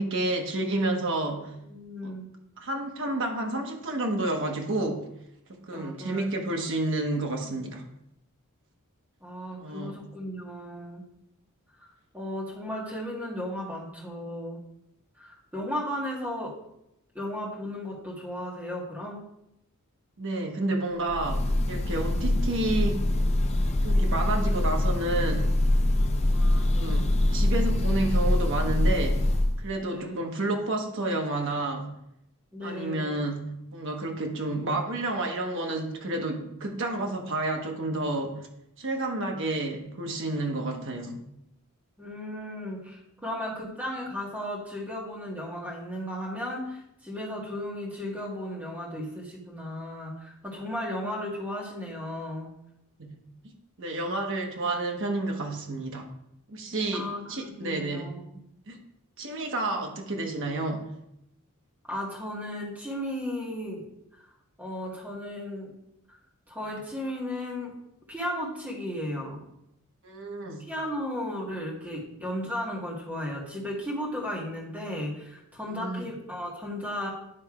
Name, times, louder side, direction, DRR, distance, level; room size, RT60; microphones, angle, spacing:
voice 1, 0.0-1.5 2.0-2.1 2.6-5.0 5.5-7.8 9.6-10.0 20.2-23.0 23.8-25.5 26.6-29.2 29.6-31.9 32.6-33.5 33.7-38.5 38.8-41.2 53.0-56.1 56.5-58.1 58.7-58.8 59.2-60.9 70.0-70.7 75.7-76.0, right 2 dB, 60° right, 2 dB, 1.2 m, -30 dB
voice 2, 1.7-2.2 5.7-6.6 9.2-11.0 11.8-11.9 12.1-14.6 15.2-16.6 17.1-19.2 26.3-27.1 29.8-30.3 32.5-33.2 42.0-52.6 56.7-58.4 61.9-63.9 64.1-64.3 64.6-65.7 66.1-66.2 66.5-67.7 68.1-69.4 70.6-77.1, left 1 dB, 5° right, -3 dB, 1.7 m, -35 dB
Breathing / Bird, 21.1-29.6, left 1 dB, 30° left, 0.5 m, -24 dB
9.9 x 3.4 x 4.8 m, 0.81 s
head